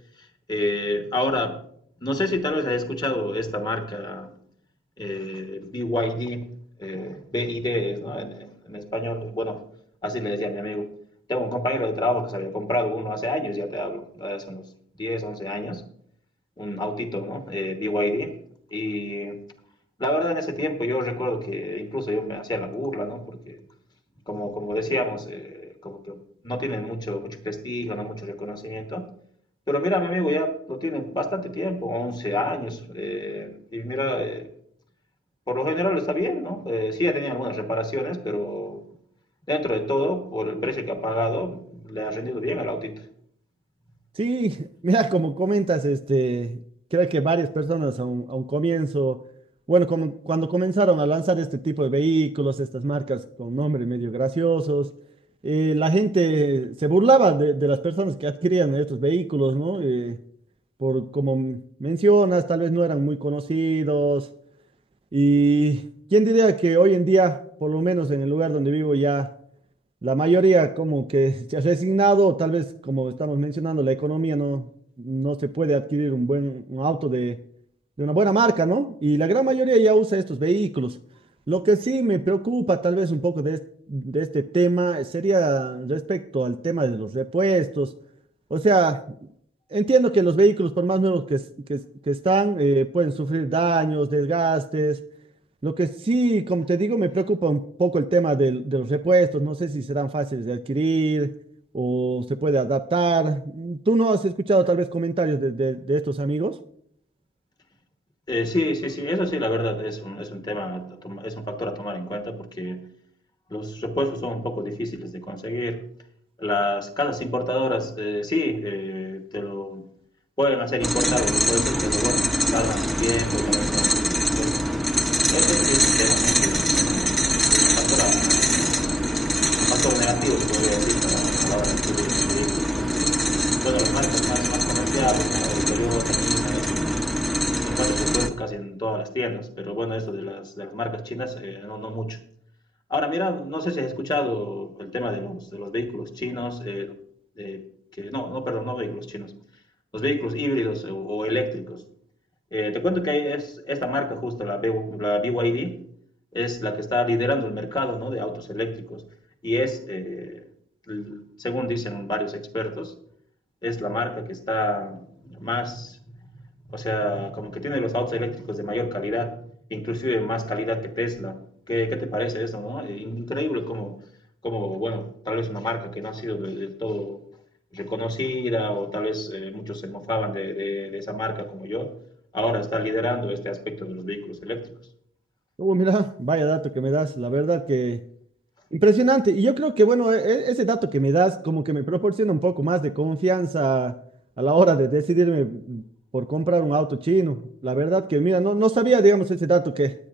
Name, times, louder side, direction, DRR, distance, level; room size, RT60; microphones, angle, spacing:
voice 1, 0.2-1.6 2.0-4.3 5.0-6.4 6.8-9.6 10.0-10.9 11.3-14.7 15.0-15.8 16.6-18.3 18.7-19.4 20.0-23.6 24.3-29.1 29.7-34.5 35.5-38.8 39.5-43.1 108.3-112.9 113.5-115.8 116.4-119.8 120.4-124.6 125.3-127.2 127.5-128.8 129.6-133.2 133.6-136.9 137.6-142.2 142.9-147.0 147.4-147.6 148.0-149.3 149.9-151.8 152.5-155.8 156.3-159.0 159.4-160.4 160.9-162.9 163.6-169.3 169.7-174.0 174.4-177.2 177.7-181.9 182.3-184.6, left 1 dB, 20° left, 5 dB, 1.1 m, -28 dB
voice 2, 44.2-46.6 46.9-49.2 49.7-54.9 55.4-60.2 60.8-64.3 65.1-65.9 66.1-69.3 70.0-74.7 75.0-77.4 78.0-81.0 81.5-83.6 83.9-87.9 88.5-89.0 89.7-91.4 91.7-95.0 95.6-101.3 101.7-106.6 185.6-188.0 188.7-193.9 194.4-195.8 196.1-199.9, right 3 dB, 30° right, 9 dB, 0.3 m, -22 dB
sound 1, 120.8-138.3, equal, ahead, 0.7 m, -23 dB
20.0 x 8.8 x 2.5 m, 0.64 s
head